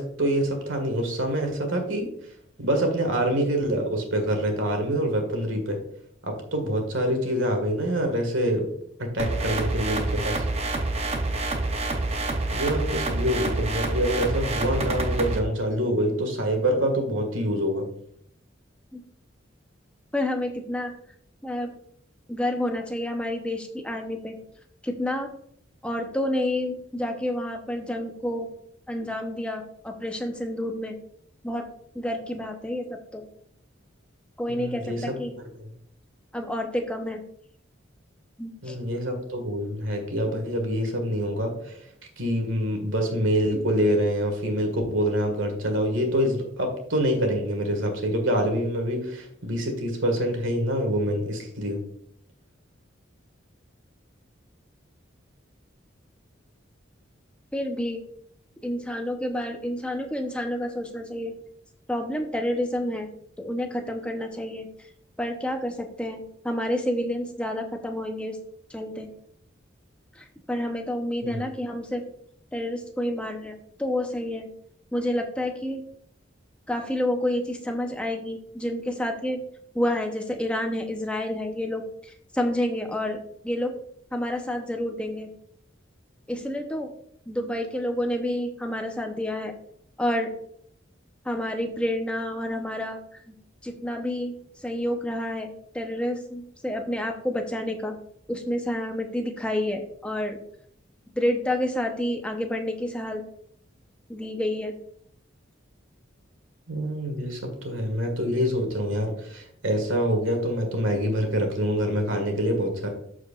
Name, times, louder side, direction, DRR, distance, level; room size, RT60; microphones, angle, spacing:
voice 1, 0.0-2.1 2.6-5.8 6.2-8.7 9.0-10.4 12.5-17.9 34.5-35.2 35.6-35.7 38.6-41.8 42.2-51.8 71.2-71.4 106.7-112.9, equal, 80° right, 4 dB, 1.8 m, -26 dB
sound 1, 9.2-15.4, right 2 dB, 30° right, 0.7 m, -27 dB
voice 2, 20.1-20.9 21.4-21.7 22.3-24.4 24.8-25.3 25.8-28.5 28.9-30.9 31.4-31.7 31.9-33.2 34.4-35.3 36.3-37.2 38.4-38.7 57.5-58.0 58.6-61.3 61.9-63.1 63.4-64.7 65.2-68.4 68.7-69.1 70.2-72.0 72.5-74.5 74.9-75.8 76.7-79.4 79.7-83.7 84.1-85.3 86.3-86.9 87.3-89.5 90.0-90.3 91.2-93.2 93.6-94.3 94.6-97.9 98.3-100.4 101.2-103.2 104.1-104.7, left 1 dB, 5° left, 4 dB, 0.8 m, -29 dB
13.5 x 4.8 x 2.4 m, 0.67 s
head